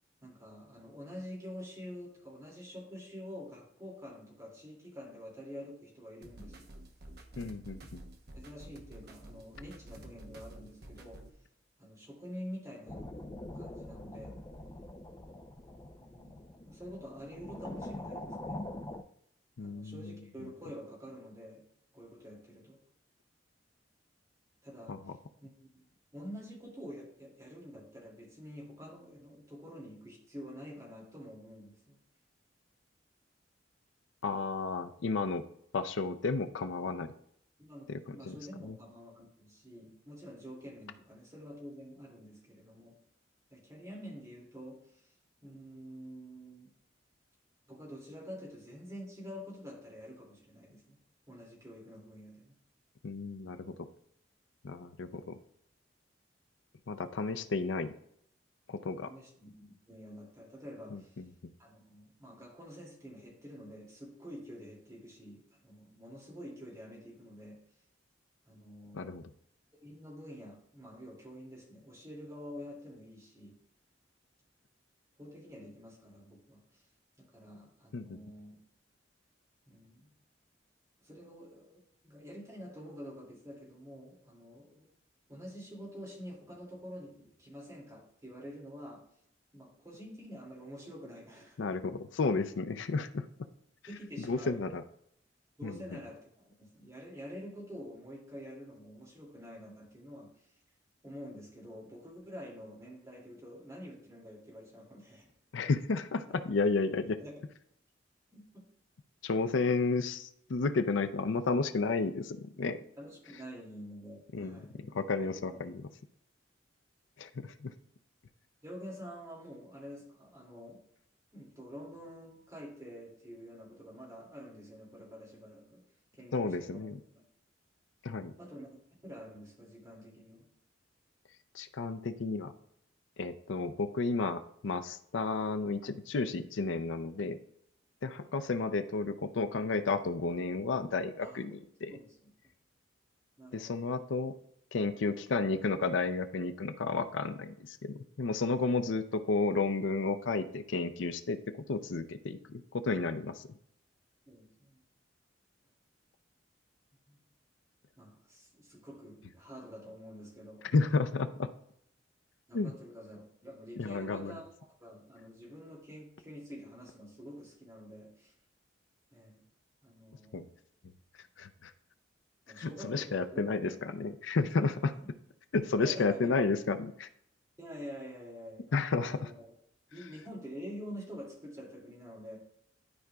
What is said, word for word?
なんか、あの、同じ業種とか同じ職種を学校間とか地域間で渡り歩く人がいるんですよ。うんうんうん。珍しいっていうか、あの、ニッチな分野ではあるんですけど、あの、職人みたいな感じなので、そういうことはあり得るかもしれないですね。うーあの、正直いろいろ声ん。はかかるので、こういうことやってると。ただ、ははは。同じことをや、や、やるんだったら別に他のところに行く必要はないかなとも思うんですよ。ああ、今の場所でも構わないっ今のていう感場所でじですかね。も構わないし、もちろん条件面とかね、それは当然あるんですけれども、キャリア面で言うと、うーん、僕はどちらかというと全然違うことだったらやるかもしれないですね。同じ教育の分野でも。うーん、なるほど。なるほど。まだ試していないことが。試してみる分野だったら、例えば、うんうんうん。あの、まあ、学校の先生って今減ってるので、すっごい勢いで減っていくし、あの、ものすごい勢いで辞めていくので、あの、なるほど。教員の分野、まあ、要は教員ですね、教える側をやってもいいし、法的にはできますから、僕は。だから、あの、うんうんうん、それをがやりたいなと思うかどうかは別だけども、あの、同じ仕事をしに他のところに来ませんかって言われるのは、まあ、個人的にはあんまり面白くないな。なるほど。そうですね。できてしどうまうと、せなら。どうせなうんらっていうのはありますね。やれ、やれることをもう一回やるのも面白くないのかっていうのは思うんですけど、僕ぐらいの年代で言うと、何言ってるんだよって言われちゃうので、うん。いやいやいやいや。だから挑戦し続けてないとあんま楽しくないですもんね。楽しくないので、うん。はい。わかります、わかります。良平さんはもう、あれですか、あの、うんと、論文書いてっていうようなことがまだあるんですよね、これからしばらく。研そう究ですね。室の方とか。はい。あと何年くらいあるんですか、時間的には。時間的には。えっと、僕今、マスターの一、修士いちねんなので、で、博士まで取ることを考えると、あとごねんは大学あ、にいて、そうですよね。なで、るほど。その後、研究機関に行くのか大学に行くのかはわかんないんですけど、でもその後もずっとこう論文を書いて研究してってことを続けていくことになります。そうですね。まあ、す、すっごくハードだと思うんですけど、頑張ってください。やっぱ理いや、系の方頑張ります。があの自分の研究について話すのはすごく好きなので、ね、あの、そうですね。小学校それしかやってないですからね。それしかやってないですからね。いやいやいやいやいや、あの、に日本って営業の人が作っちゃった国なので、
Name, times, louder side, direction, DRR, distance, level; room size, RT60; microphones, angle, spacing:
voice 1, 0.2-6.7 8.3-11.3 11.8-13.1 13.5-14.4 16.0-18.6 19.6-21.6 21.9-22.8 24.6-25.1 25.4-25.8 26.1-32.0 37.6-43.0 43.5-45.1 45.4-46.7 47.7-51.0 51.3-52.5 59.1-61.2 61.6-67.6 68.5-69.2 69.8-73.5 75.2-76.8 77.2-78.6 79.7-80.1 81.0-84.9 85.3-89.0 89.5-91.6 93.9-94.7 95.6-100.3 101.0-105.3 106.2-106.5 107.2-107.4 108.3-108.6 113.0-114.8 115.2-115.6 118.6-120.8 121.3-125.8 126.1-127.0 128.4-130.5 141.2-141.6 141.9-142.3 143.4-143.8 154.3-154.8 157.1-157.2 158.0-160.6 162.5-164.4 164.8-168.3 169.1-169.4 169.8-170.4 172.5-173.7 174.6-174.7 175.8-176.4 177.6-178.8 179.0-179.5 179.9-182.4, equal, 20° right, -4 dB, 2.5 m, -48 dB
sound 1, 6.2-11.3, right 1 dB, 60° right, 0.9 m, -50 dB
voice 2, 7.4-8.0 19.6-20.2 24.9-25.0 34.2-35.4 35.7-37.1 37.9-38.0 38.3-38.4 38.6-38.8 53.0-53.7 54.6-55.3 56.9-57.9 58.7-59.1 60.9-61.0 68.9-69.2 77.9-78.2 91.6-93.2 94.2-94.8 95.6-95.8 105.5-107.2 109.2-112.8 114.3-114.6 114.9-115.8 117.2-117.7 126.3-127.0 128.0-128.3 131.5-132.5 133.2-137.4 138.0-141.9 143.5-144.3 144.7-151.4 151.7-152.4 152.7-153.4 160.7-161.5 162.5-162.7 163.8-164.4 170.3-170.4 171.4-171.7 172.6-174.7 175.5-177.1 178.7-179.2, left 4 dB, 85° left, 11 dB, 0.5 m, -32 dB
sound 2, 12.9-19.0, left 1 dB, 20° left, 0.5 m, -44 dB
12.0 x 4.9 x 2.3 m, 0.72 s
head